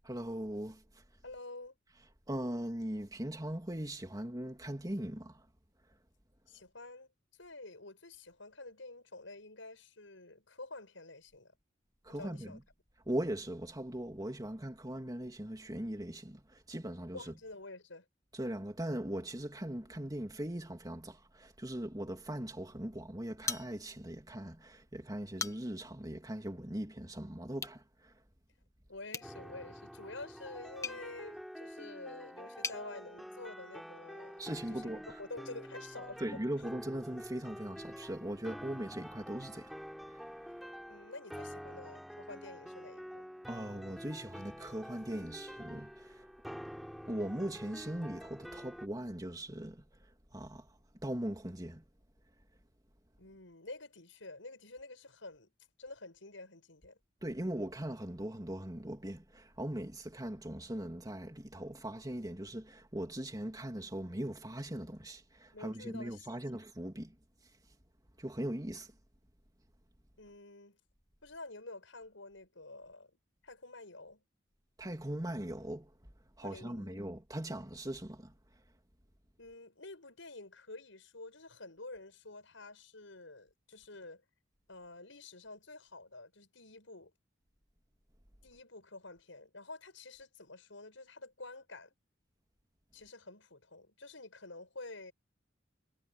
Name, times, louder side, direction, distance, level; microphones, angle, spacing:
voice 1, 0.0-1.0 2.3-5.5 12.0-12.5 13.1-17.3 18.3-28.1 34.4-35.0 36.2-39.7 40.1-40.2 43.5-46.3 47.1-49.8 50.3-50.7 51.0-51.8 57.2-67.1 68.2-68.9 74.8-75.9 76.4-78.3, right 1 dB, 20° right, 2.7 m, -40 dB
voice 2, 1.2-1.7 6.5-7.1 7.4-11.5 12.1-12.6 17.1-18.1 28.9-34.4 34.7-36.4 40.9-43.3 53.2-55.5 55.8-57.0 65.5-66.5 70.2-70.8 71.2-74.2 76.4-77.1 79.4-84.2 84.7-87.1 88.4-91.9 92.9-95.1, left 2 dB, 85° left, 6.4 m, -49 dB
sound 1, 23.4-24.2 24.6-24.7 25.2-25.9 27.5-27.8 29.1-32.8, left 4 dB, 15° left, 1.2 m, -43 dB
sound 2, 29.2-48.9, equal, ahead, 5.3 m, -48 dB
head